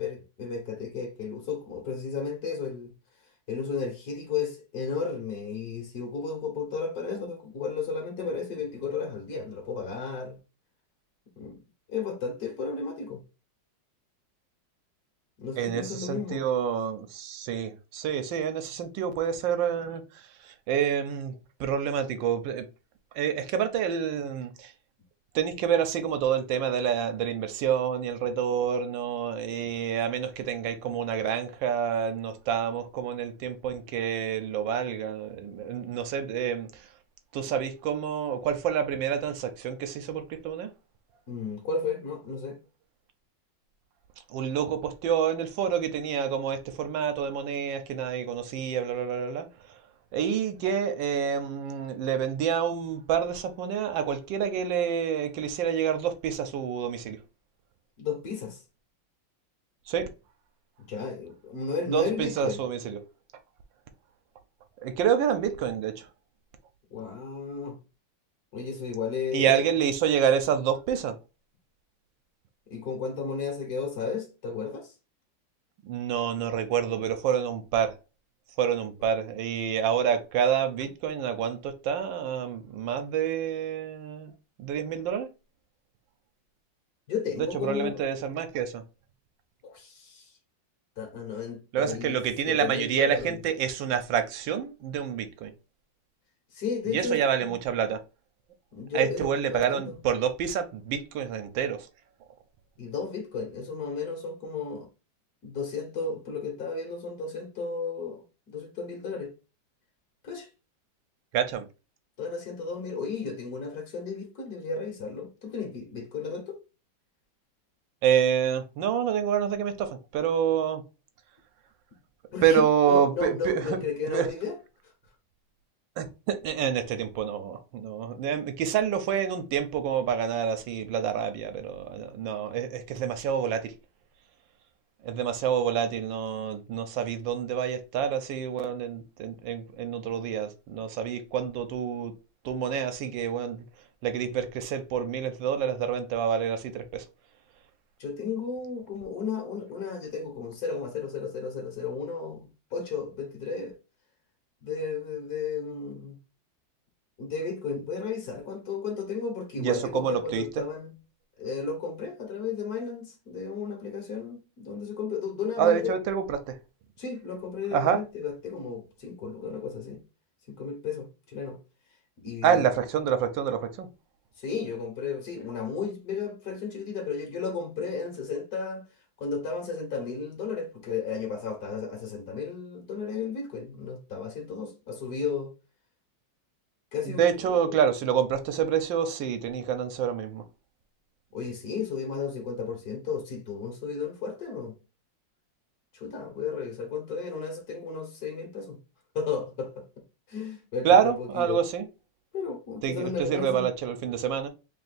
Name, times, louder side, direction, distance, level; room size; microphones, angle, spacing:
voice 1, 0.0-2.9 3.5-10.4 11.4-11.6 11.9-13.2 15.4-16.4 41.3-42.6 58.0-58.6 60.9-62.6 66.9-67.8 68.5-69.6 72.7-74.9 87.1-88.0 89.6-90.3 91.0-92.2 92.4-93.4 96.5-97.5 98.7-99.9 102.8-104.9 105.4-109.3 110.2-110.5 112.2-116.6 122.3-124.6 148.0-153.7 154.6-156.2 157.2-161.0 161.4-166.0 167.0-170.0 170.5-171.6 172.2-172.6 174.4-178.8 179.2-185.5 186.9-187.8 191.3-194.7 195.9-198.8 199.1-199.8 200.3-201.6 202.3-203.7, left 5 dB, 60° left, 1.3 m, -33 dB
voice 2, 15.6-20.0 20.4-21.3 21.6-22.7 23.1-24.7 25.3-36.9 37.3-40.7 44.3-49.5 50.1-57.2 59.9-60.1 61.9-63.0 64.8-66.1 69.3-71.2 75.9-77.9 78.6-84.3 84.6-85.3 87.6-88.8 91.7-95.5 96.9-98.0 98.9-101.9 111.3-111.7 118.0-120.8 122.4-124.3 126.0-133.7 135.0-142.1 142.4-143.6 144.0-147.0 159.6-160.6 165.6-166.6 167.7-168.0 172.4-173.9 187.1-190.4 200.8-201.9 202.8-204.5, right 8 dB, 80° right, 1.3 m, -27 dB
3.3 x 2.6 x 4.0 m
omnidirectional pair, 2.1 m